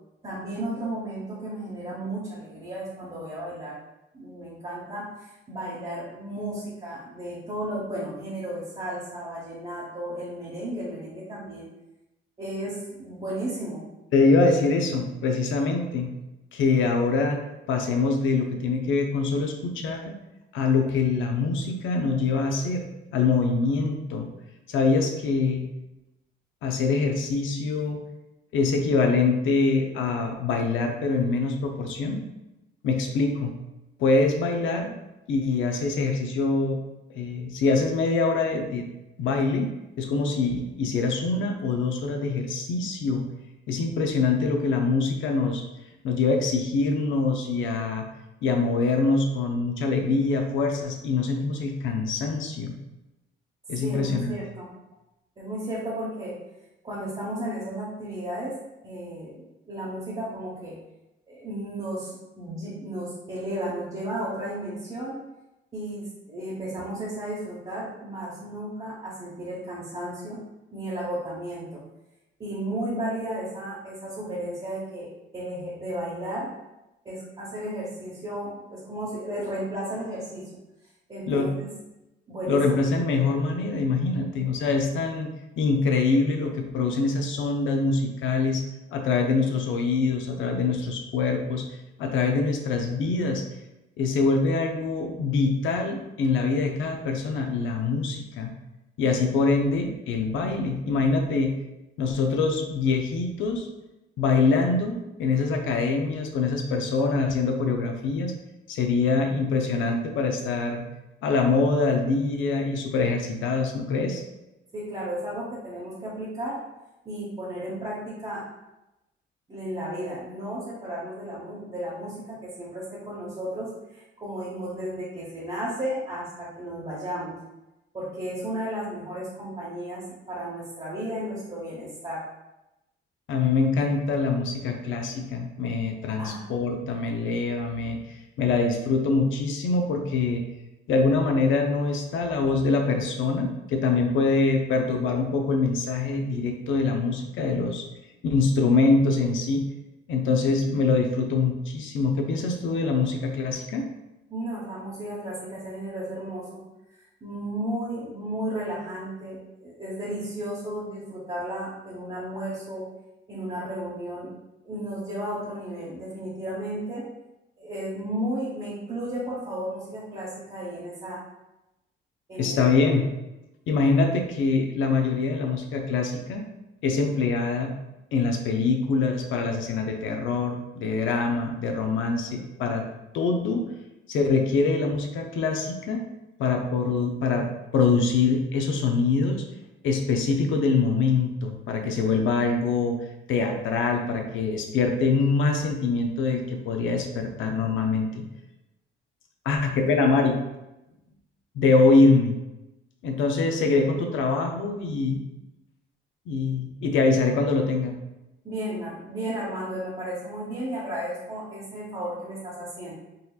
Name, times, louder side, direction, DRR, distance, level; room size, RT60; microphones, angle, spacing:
voice 1, 0.2-3.7 4.1-11.7 12.4-13.8 53.8-54.7 55.4-56.3 56.8-58.5 58.8-60.7 61.3-62.1 62.4-65.1 65.7-70.4 70.7-71.8 72.4-76.5 77.0-80.4 81.1-81.7 82.3-82.6 114.7-116.6 117.0-118.4 119.5-127.3 127.9-132.2 136.2-136.4 154.3-156.6 157.2-162.8 163.3-164.3 164.6-167.0 167.6-171.2 172.3-172.6 208.4-212.9, right 1 dB, 30° right, -8 dB, 1.0 m, -34 dB
voice 2, 14.1-16.1 16.5-17.4 17.7-20.2 20.5-24.3 24.7-25.7 26.6-28.0 28.5-32.2 32.8-33.5 34.0-34.9 35.3-36.8 37.1-38.9 39.2-39.7 40.0-43.3 43.7-45.6 46.0-48.1 48.4-52.7 53.7-54.4 81.3-81.5 82.5-85.3 85.6-88.6 88.9-91.6 92.0-93.4 94.0-98.5 99.0-101.6 102.0-103.7 104.2-108.3 108.7-110.8 111.2-114.2 133.3-140.4 140.9-147.8 148.2-149.7 150.1-153.9 172.4-173.0 173.7-176.4 176.8-177.7 178.1-182.8 183.1-183.7 184.1-186.0 186.4-189.5 189.8-193.0 193.3-198.2 199.5-200.4 201.5-202.3 203.0-205.2 206.3-208.0, left 4 dB, 80° left, 3 dB, 0.6 m, -24 dB
4.0 x 2.7 x 2.4 m, 0.96 s
cardioid pair, 90°, 20 cm